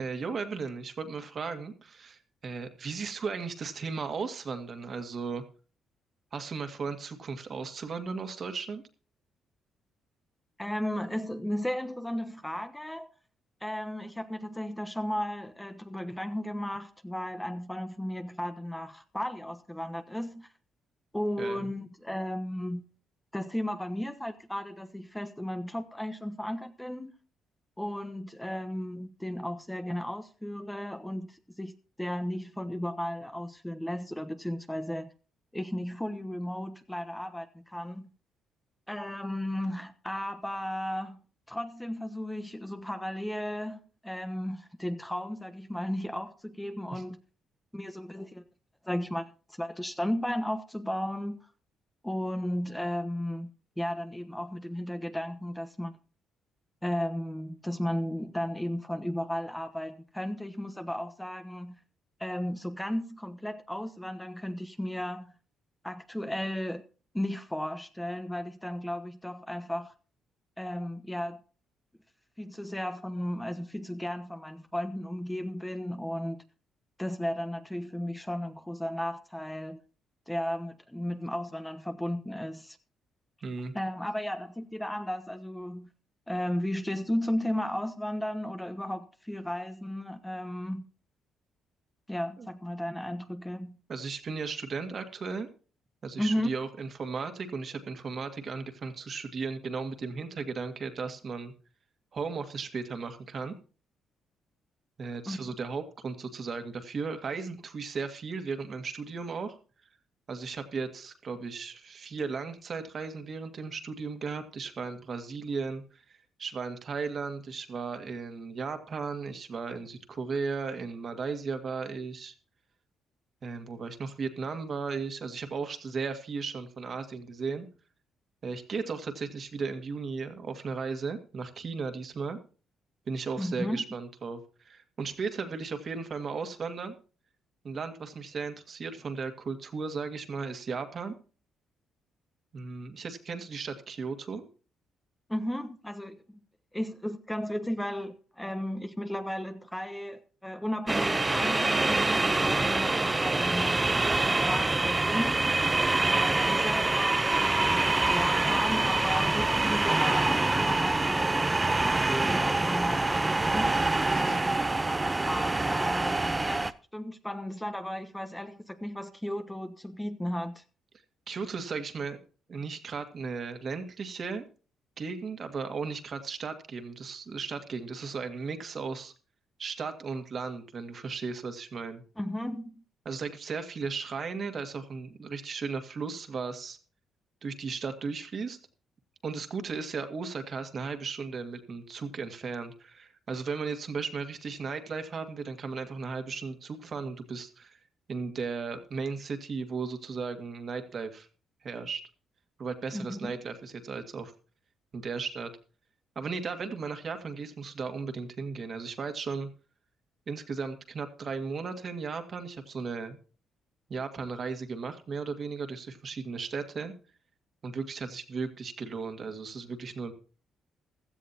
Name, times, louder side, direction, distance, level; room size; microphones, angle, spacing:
voice 1, 0.0-5.4 6.3-8.8 21.4-21.6 46.9-47.0 83.4-83.7 92.4-92.5 93.9-95.5 96.0-101.5 102.1-103.5 105.0-109.5 110.3-116.0 116.4-122.3 123.4-127.7 128.4-132.4 133.1-136.9 137.6-141.1 142.5-144.4 164.1-164.4 171.3-172.2 172.5-174.4 175.0-179.1 179.6-182.0 183.1-186.8 187.4-188.6 189.2-197.8 198.1-201.3 201.6-202.0 202.6-204.3 204.9-205.5 206.2-209.5 210.3-213.2 213.9-216.9 217.6-220.1, right 5 dB, 50° right, 2.0 m, -36 dB
voice 2, 10.6-13.1 13.6-20.5 21.1-22.9 23.3-27.1 27.8-31.7 32.0-35.1 35.5-38.1 38.9-47.2 47.7-48.4 48.8-49.3 49.6-51.4 52.0-53.5 53.8-56.0 56.8-61.8 62.2-65.3 65.8-66.8 67.1-69.9 70.6-71.4 72.4-76.4 77.0-79.8 80.3-82.8 83.7-85.9 86.3-90.9 92.1-93.8 96.2-96.5 105.2-105.5 133.4-133.8 145.3-146.4 146.7-155.4 156.1-161.3 161.8-163.7 164.1-164.7 165.2-170.6 182.2-182.8 202.9-203.4, left 1 dB, 5° left, 1.1 m, -34 dB
sound 1, 150.9-166.7, right 2 dB, 20° right, 0.7 m, -26 dB
16.0 x 13.0 x 2.9 m
cardioid pair, 90°, 0 cm